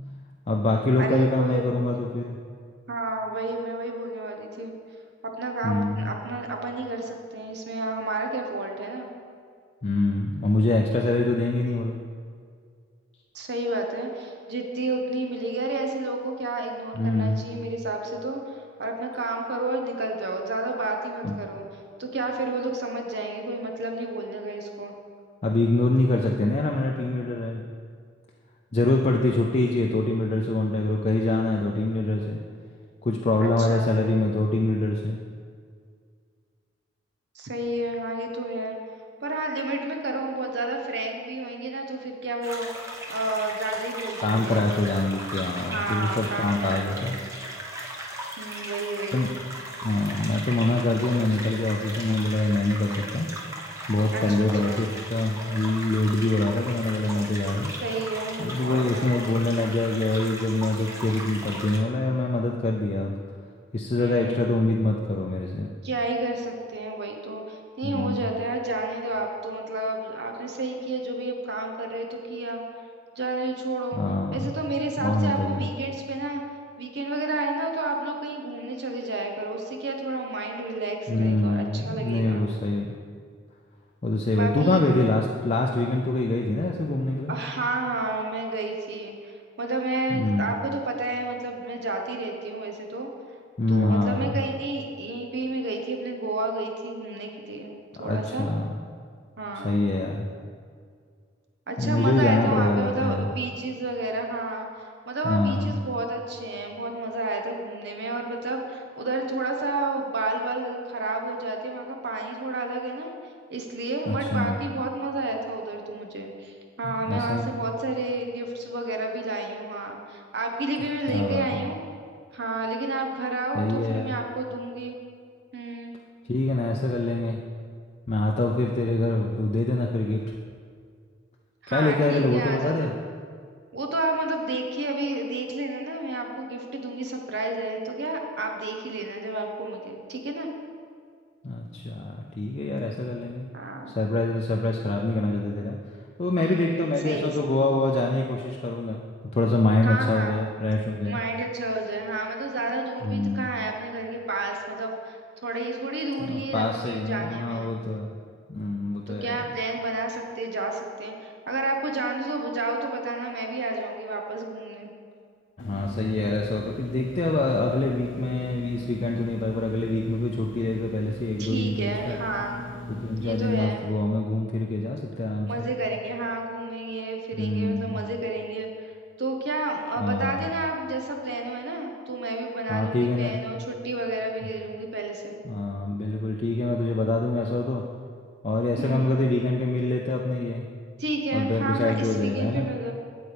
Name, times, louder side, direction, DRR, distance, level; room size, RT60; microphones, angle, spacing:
voice 1, 0.5-2.4 5.6-6.1 9.8-12.0 17.0-17.5 21.2-21.3 25.4-27.6 28.7-32.4 33.0-35.2 44.2-47.2 49.1-49.3 49.8-53.3 53.9-57.7 58.4-63.1 63.7-65.7 67.8-68.2 73.9-74.5 75.0-75.6 81.1-82.9 84.0-87.3 90.1-90.5 93.6-94.4 98.0-98.7 99.6-100.3 101.8-103.3 105.2-105.7 114.1-114.6 116.8-117.5 121.1-121.6 123.6-124.1 126.3-127.4 128.1-130.2 131.7-132.9 141.4-143.5 144.0-145.8 146.2-149.0 149.3-151.2 153.0-153.4 156.2-158.1 158.5-159.4 165.6-172.2 172.9-175.7 177.4-178.0 180.0-180.5 182.7-183.4 185.4-187.8 188.4-190.6 191.3-192.6, left 2 dB, 35° left, 1 dB, 0.4 m, -25 dB
voice 2, 1.0-1.6 2.9-4.7 5.4-9.1 13.3-21.6 22.0-24.9 33.4-33.9 37.3-38.8 39.2-44.7 45.7-47.1 48.4-49.2 54.1-54.8 57.8-59.1 64.0-64.5 65.8-72.6 73.1-74.0 74.3-76.4 76.8-82.4 84.3-84.9 87.3-89.3 89.6-93.1 93.7-97.7 98.0-98.5 99.4-99.9 101.7-113.1 113.5-121.8 122.3-125.0 125.5-125.9 131.6-132.9 133.7-140.5 143.5-143.9 146.4-147.3 149.8-150.5 151.0-157.8 159.1-164.9 171.4-172.6 173.2-173.8 175.5-185.4 188.8-189.2 191.0-193.0, right 2 dB, 60° right, 3 dB, 0.9 m, -30 dB
sound 1, 42.4-61.8, right 1 dB, 15° right, 0.7 m, -37 dB
sound 2, 165.6-173.6, left 1 dB, 80° left, 0.7 m, -39 dB
8.5 x 7.9 x 3.4 m, 2.1 s
head